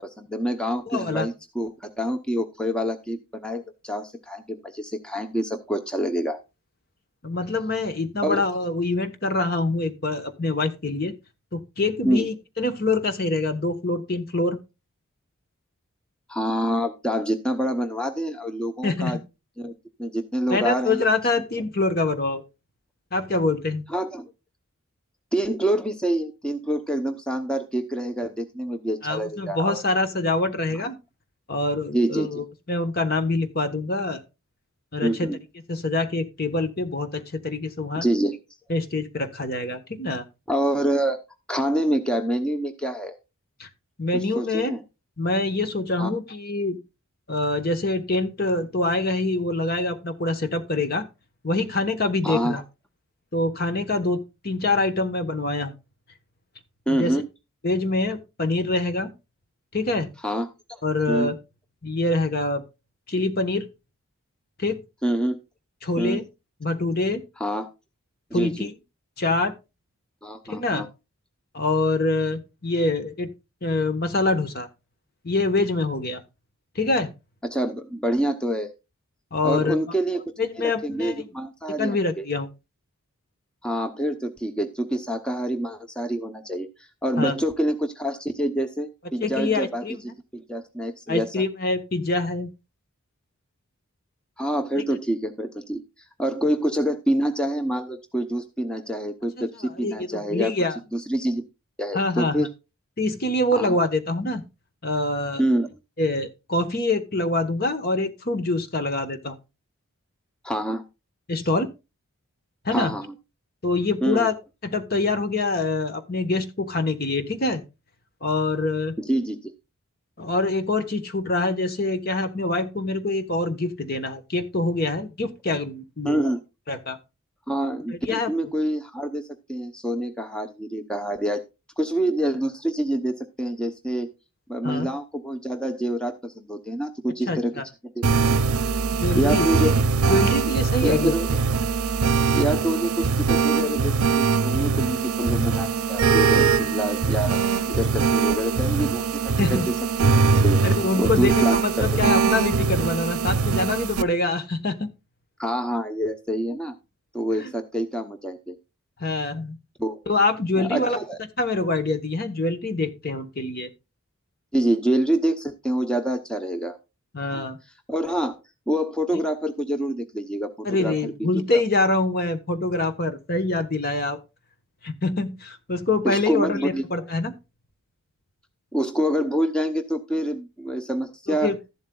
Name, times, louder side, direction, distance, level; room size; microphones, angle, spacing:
voice 1, 0.0-6.4 8.2-8.4 12.0-12.3 16.3-19.2 19.6-19.7 20.0-21.0 23.9-24.3 25.3-29.8 31.9-32.3 35.0-35.4 38.0-38.4 40.5-41.2 41.5-43.1 44.1-44.8 46.0-46.1 52.2-52.6 56.9-57.3 60.2-60.8 61.1-61.3 65.0-65.4 66.0-66.2 67.4-67.7 68.3-68.7 70.2-70.9 77.4-78.7 79.4-80.2 80.6-82.3 83.6-91.4 94.4-95.8 96.2-100.5 100.9-101.4 101.8-102.5 103.5-103.8 105.4-105.7 110.4-110.8 112.7-113.1 114.0-114.3 119.0-119.5 126.0-126.4 127.5-131.4 131.8-134.1 134.5-137.6 139.1-139.7 140.0-140.3 140.8-141.4 142.2-147.4 147.7-149.7 150.0-150.6 151.0-151.9 155.4-156.7 157.1-158.6 159.8-160.0 160.6-161.2 164.5-166.8 167.3-167.5 167.9-168.4 168.7-171.4 176.0-177.1 178.7-181.5, right 1 dB, 5° left, 0.7 m, -26 dB
voice 2, 0.9-1.3 7.2-11.1 11.5-14.6 18.8-19.2 20.5-22.4 23.1-23.9 29.0-30.9 31.5-34.2 34.9-35.3 35.7-38.0 38.7-40.2 43.6-43.7 44.0-44.7 45.2-46.8 47.3-51.1 51.4-52.6 53.3-55.8 56.9-57.1 57.6-59.1 59.7-60.1 60.8-61.4 61.8-62.6 63.1-63.7 64.6-64.8 65.8-66.2 66.6-67.2 68.3-68.7 69.2-69.5 70.4-70.8 71.5-73.3 73.6-74.7 75.2-76.2 76.7-77.1 79.3-79.8 80.4-81.3 81.8-82.5 87.2-87.3 89.2-90.0 91.1-92.5 99.8-100.8 101.9-102.5 103.0-104.4 104.8-105.4 106.0-109.4 111.3-111.7 112.6-112.9 113.6-114.3 114.6-117.6 118.2-119.0 120.2-126.2 126.7-127.0 127.9-128.3 134.6-134.9 137.3-137.6 139.0-139.5 140.1-141.1 149.4-149.7 150.6-154.9 157.4-157.5 159.0-159.6 160.1-161.0 161.4-163.7 167.1-167.6 170.6-174.2 174.8-177.3 181.3-181.6, left 2 dB, 45° left, 1.1 m, -25 dB
sound 1, 138.0-154.0, right 5 dB, 80° right, 0.6 m, -22 dB
13.5 x 11.5 x 2.3 m
head